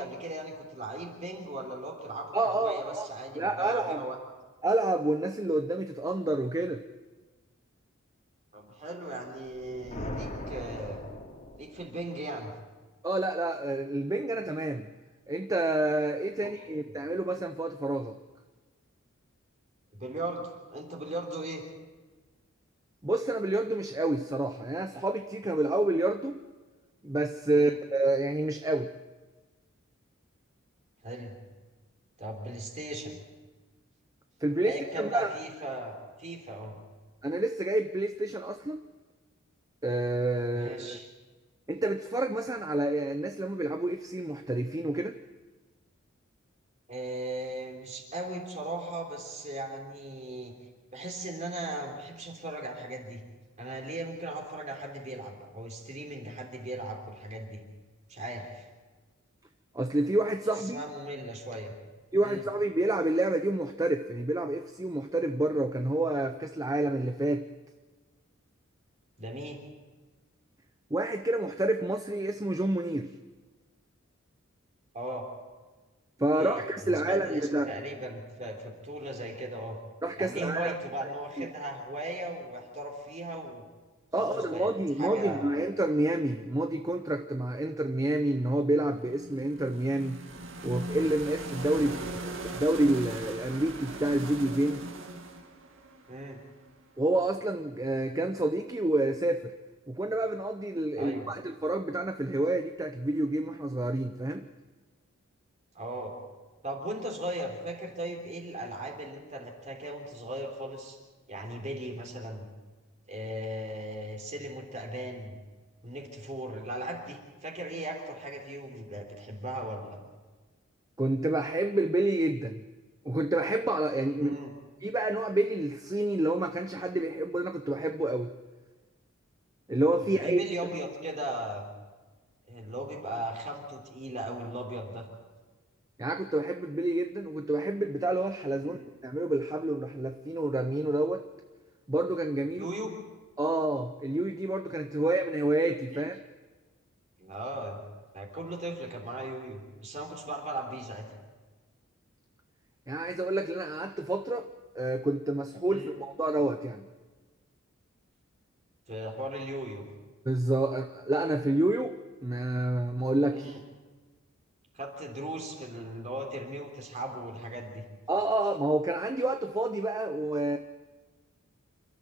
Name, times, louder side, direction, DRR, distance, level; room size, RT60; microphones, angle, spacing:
voice 1, 0.0-4.2 8.5-11.0 11.6-12.5 16.4-16.5 16.8-17.0 19.9-20.4 20.7-21.6 27.5-27.8 31.0-31.4 32.2-33.2 34.6-36.8 40.5-41.1 46.9-50.5 50.9-53.2 53.6-57.6 58.1-58.7 60.7-61.7 62.2-62.4 69.2-69.6 74.9-75.3 76.4-79.8 80.2-83.6 84.2-84.7 85.0-85.5 91.8-92.1 96.1-96.4 101.0-101.3 105.8-106.1 106.6-111.0 111.3-112.5 113.1-115.4 115.8-120.0 124.2-124.5 130.2-131.7 132.5-135.1 138.6-138.9 142.6-142.9 145.9-146.0 147.2-147.8 148.1-151.1 155.7-155.9 158.9-159.9 163.3-163.6 164.7-167.8, right 1 dB, 35° right, 1 dB, 3.5 m, -38 dB
voice 2, 2.3-3.1 3.3-4.1 4.6-6.8 13.0-14.9 15.3-18.2 23.0-26.4 27.0-28.9 34.4-35.3 37.2-38.8 39.8-41.0 41.7-45.2 59.7-60.8 62.1-67.5 70.9-73.1 76.2-77.7 80.0-80.7 81.4-81.5 84.1-90.2 90.6-94.9 97.0-99.5 99.9-104.4 121.0-122.7 123.0-124.4 124.8-128.3 129.7-130.4 136.0-141.2 141.9-142.7 143.4-146.2 152.9-154.5 154.7-156.9 160.3-161.9 162.2-163.6 168.1-170.6, right 1 dB, 15° right, 8 dB, 0.7 m, -29 dB
sound 1, 9.5-12.1, left 1 dB, 35° left, 2.7 m, -40 dB
sound 2, 89.0-97.0, right 2 dB, 65° right, 2.3 m, -40 dB
28.0 x 13.0 x 7.6 m, 1.3 s
head